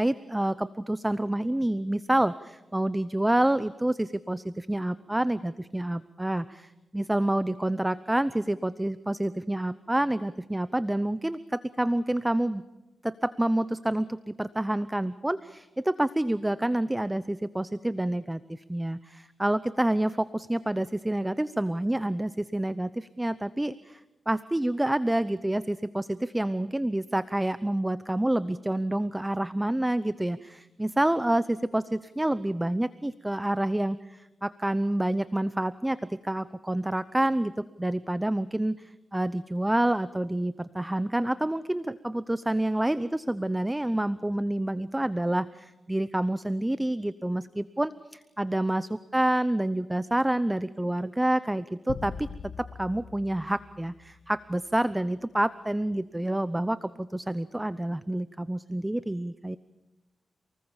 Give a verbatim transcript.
Terkait, eee, keputusan rumah ini. Misal mau dijual itu sisi positifnya apa, negatifnya apa. Misal mau dikontrakkan sisi poti positifnya apa, negatifnya apa, dan mungkin ketika mungkin kamu tetap memutuskan untuk dipertahankan pun, itu pasti juga kan nanti ada sisi positif dan negatifnya. Kalau kita hanya fokusnya pada sisi negatif, semuanya ada sisi negatifnya, tapi pasti juga ada gitu ya sisi positif yang mungkin bisa kayak membuat kamu lebih condong ke arah mana gitu ya. Misal, eee, sisi positifnya lebih banyak nih ke arah yang akan banyak manfaatnya ketika aku kontrakan gitu daripada mungkin, eee, dijual atau dipertahankan atau mungkin te keputusan yang lain itu sebenarnya yang mampu menimbang itu adalah diri kamu sendiri gitu. Meskipun ada masukan dan juga saran dari keluarga kayak gitu, tapi tetap kamu punya hak ya, hak besar dan itu paten gitu ya loh bahwa keputusan itu adalah milik kamu sendiri kayak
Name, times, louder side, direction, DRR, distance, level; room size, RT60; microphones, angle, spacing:
voice 1, 0.0-12.6 13.0-24.0 24.3-52.3 52.6-59.6, right 1 dB, 10° right, 15 dB, 0.8 m, -28 dB
sound 1, 51.9-54.5, left 6 dB, 80° left, 1.5 m, -41 dB
28.5 x 20.0 x 7.2 m, 1.0 s
cardioid pair, 85°, 0 cm